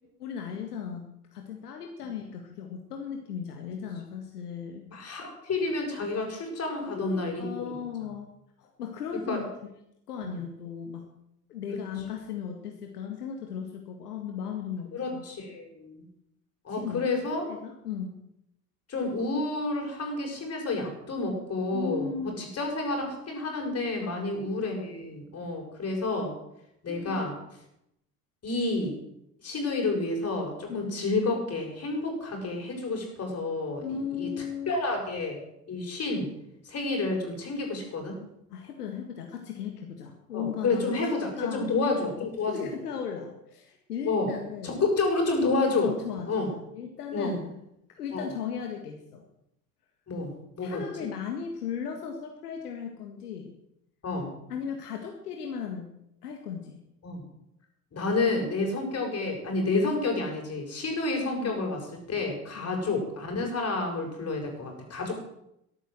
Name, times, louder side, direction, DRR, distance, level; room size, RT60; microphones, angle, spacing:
voice 1, 0.2-4.8 6.9-8.3 8.6-9.5 10.1-11.1 11.5-15.2 16.7-18.2 21.7-22.3 24.0-24.4 26.9-27.3 30.7-31.1 33.8-34.7 38.5-41.0 41.4-44.8 45.8-47.5 47.9-49.3 50.6-53.5 54.5-55.9 56.2-56.8 61.4-61.8 62.5-62.7, left 7 dB, 70° left, 3 dB, 1.9 m, -37 dB
voice 2, 4.9-7.7 9.3-9.4 10.2-10.3 14.9-16.0 16.6-17.5 18.9-26.3 26.8-27.3 28.4-29.0 29.4-34.3 34.7-35.4 35.7-36.3 36.6-38.2 40.3-42.7 44.0-44.3 44.6-45.9 46.3-46.5 47.1-47.3 48.1-48.3 50.1-51.1 54.0-54.3 57.0-57.2 57.9-61.8 62.1-65.1, left 3 dB, 30° left, 1 dB, 6.6 m, -30 dB
13.5 x 11.0 x 7.9 m, 0.79 s
figure-of-eight pair, 70°, 47 cm